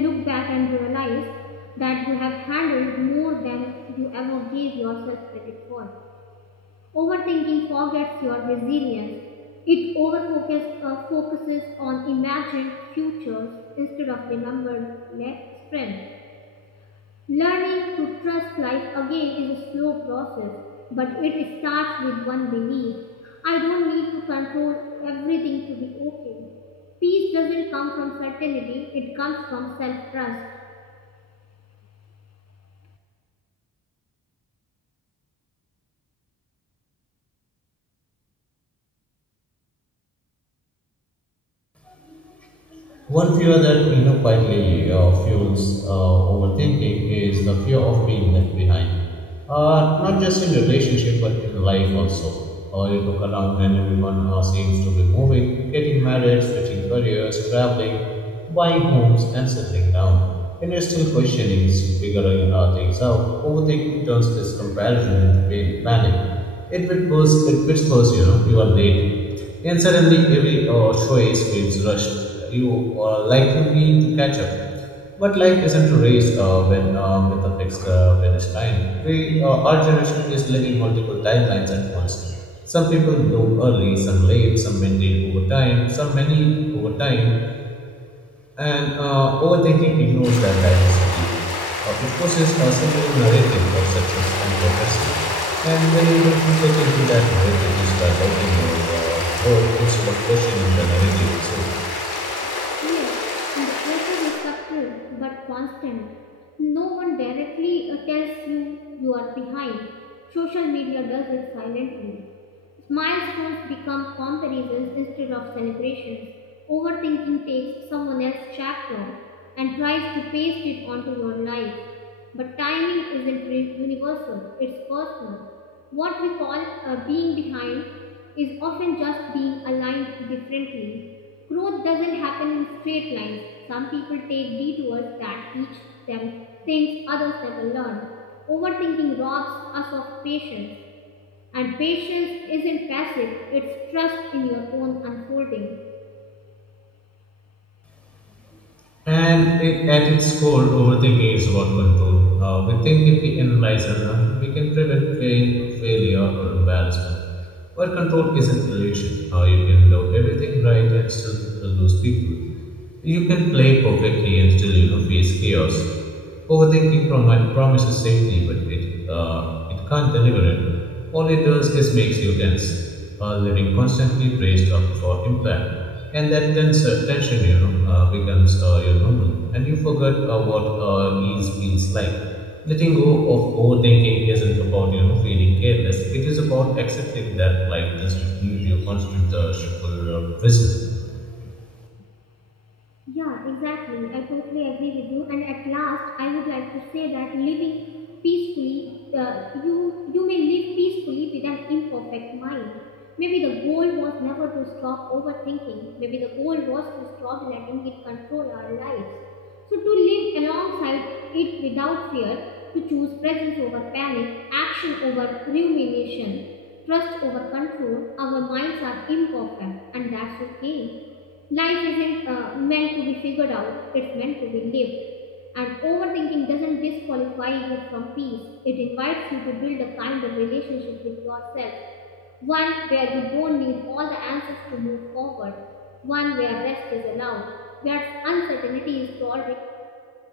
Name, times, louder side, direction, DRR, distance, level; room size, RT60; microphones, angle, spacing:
voice 1, 0.0-5.9 6.9-9.2 9.7-15.4 15.7-16.0 17.3-20.6 20.9-26.5 27.0-30.5 102.8-103.3 103.5-106.1 106.6-109.9 110.3-112.3 112.9-116.3 116.7-119.2 119.6-121.9 122.3-125.5 125.9-127.9 128.3-131.0 131.5-136.4 136.6-138.1 138.5-140.8 141.5-145.8 189.8-190.0 191.0-191.2 193.1-197.9 198.2-202.8 203.2-209.1 209.7-212.5 212.7-216.5 216.9-221.0 221.5-225.1 225.5-231.8 232.4-235.6 236.0-239.5, left 5 dB, 40° left, 6 dB, 1.3 m, -25 dB
voice 2, 42.9-48.9 49.5-52.4 52.7-58.0 58.5-60.2 60.6-66.2 66.7-69.0 69.4-74.5 75.2-82.2 82.7-87.3 88.6-95.1 95.6-101.7 149.1-157.2 157.8-162.4 163.0-165.8 166.5-170.6 171.1-172.8 173.2-175.6 176.1-182.1 182.6-190.7, right 1 dB, 5° left, 1 dB, 5.8 m, -17 dB
sound 1, 90.2-104.3, left 3 dB, 70° left, 6.4 m, -25 dB
29.0 x 13.5 x 9.6 m, 2.4 s
cardioid pair, 85°, 39 cm